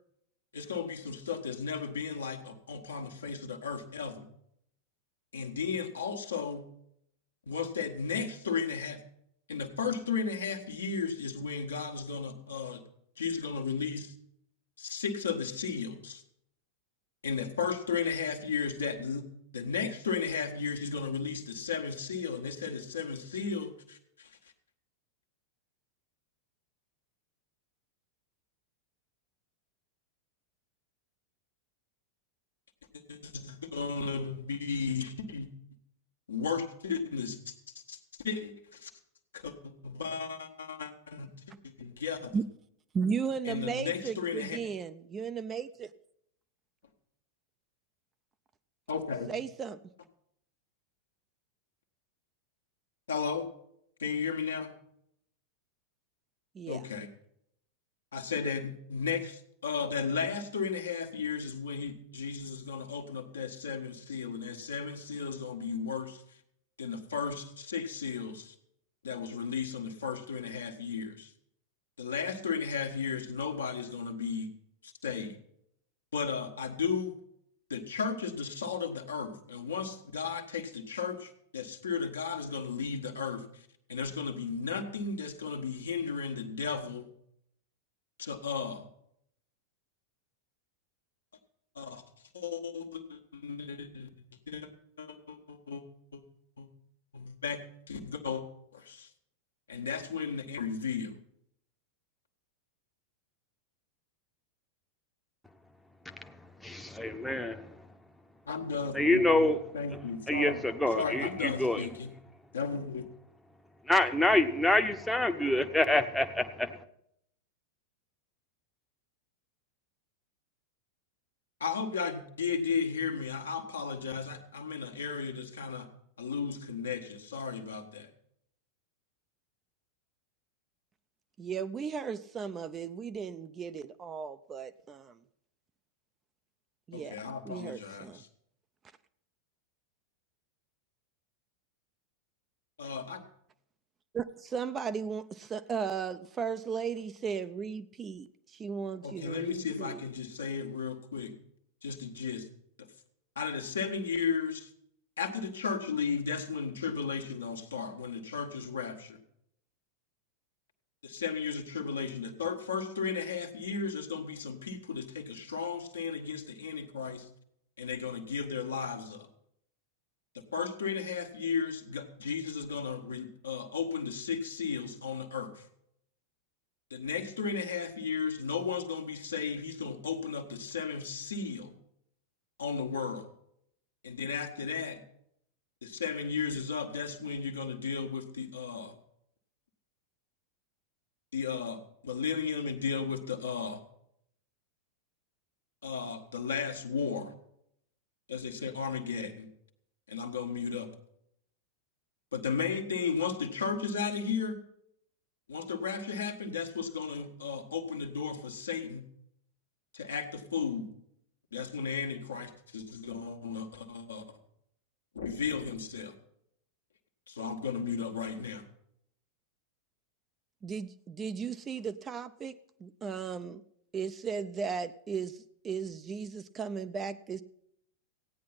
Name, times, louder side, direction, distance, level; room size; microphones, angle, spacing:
voice 1, 0.5-4.3 5.3-6.7 7.5-9.0 9.5-12.8 13.2-14.1 14.8-16.2 17.2-19.2 19.5-24.4 32.9-35.5 36.3-38.0 38.2-38.9 39.3-41.3 41.6-42.3 43.4-44.6 48.9-49.3 53.1-53.5 54.0-54.7 56.7-57.1 58.1-66.2 66.8-68.5 69.0-71.3 72.0-74.5 74.8-75.4 76.1-77.1 77.7-87.1 88.2-88.8 91.7-92.0 92.3-94.1 94.5-94.7 95.0-95.8 96.1-96.2 96.6-96.7 97.1-98.4 98.7-99.1 99.7-101.1 108.5-109.5 109.7-110.6 110.9-112.1 112.5-113.0 121.6-125.9 126.2-128.1 136.9-138.3 142.8-143.2 149.0-151.3 151.8-152.5 152.8-152.9 153.4-154.7 155.2-159.2 161.0-167.3 167.8-169.3 170.5-175.6 176.9-181.7 182.6-183.3 184.0-185.0 185.8-188.9 191.3-191.8 192.0-193.8 195.8-197.3 198.3-199.5 200.1-200.9 202.3-204.5 205.5-209.0 209.9-210.9 211.5-214.2 215.1-216.1 217.3-218.6, left 6 dB, 70° left, 1.4 m, -35 dB
voice 2, 42.9-45.9 49.3-49.8 56.5-56.8 131.4-135.2 136.9-137.2 137.4-138.2 144.1-150.0 220.6-223.6 223.9-227.4, right 6 dB, 20° right, 0.6 m, -36 dB
voice 3, 106.6-107.7 108.9-109.6 110.3-111.9 113.9-116.8, left 1 dB, 5° left, 0.9 m, -27 dB
15.5 x 9.4 x 5.8 m
figure-of-eight pair, 90°, 0 cm